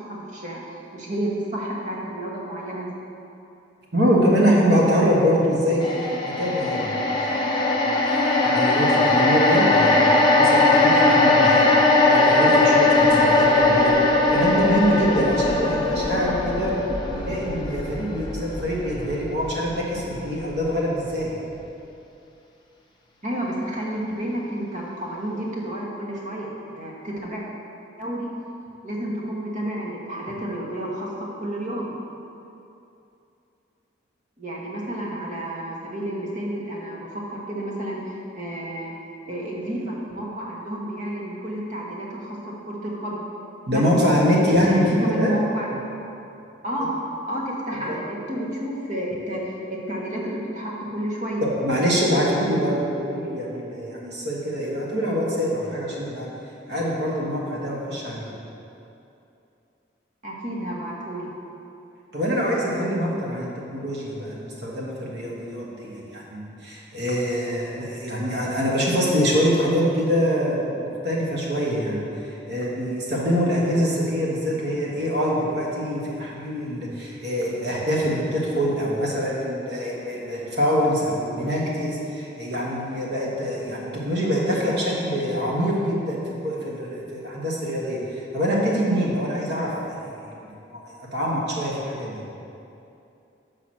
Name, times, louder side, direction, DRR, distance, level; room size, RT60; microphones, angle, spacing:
voice 1, 0.3-2.9 23.2-27.4 28.0-28.3 28.8-32.0 34.4-38.9 39.2-43.2 43.7-44.1 44.7-45.7 46.6-46.9 47.3-51.4 60.2-61.3, right 1 dB, 40° right, -3 dB, 1.1 m, -30 dB
voice 2, 3.9-5.8 6.2-7.4 7.8-8.0 8.4-11.7 11.9-14.0 14.3-16.7 17.1-21.3 43.7-45.3 45.7-45.8 47.7-48.0 51.4-56.3 56.7-58.3 62.1-89.9 90.2-90.8 91.1-92.2, equal, 55° right, -4 dB, 1.4 m, -24 dB
sound 1, 5.8-20.2 20.5-20.7, left 2 dB, 25° left, 0.6 m, -19 dB
6.0 x 4.8 x 6.4 m, 2.7 s
head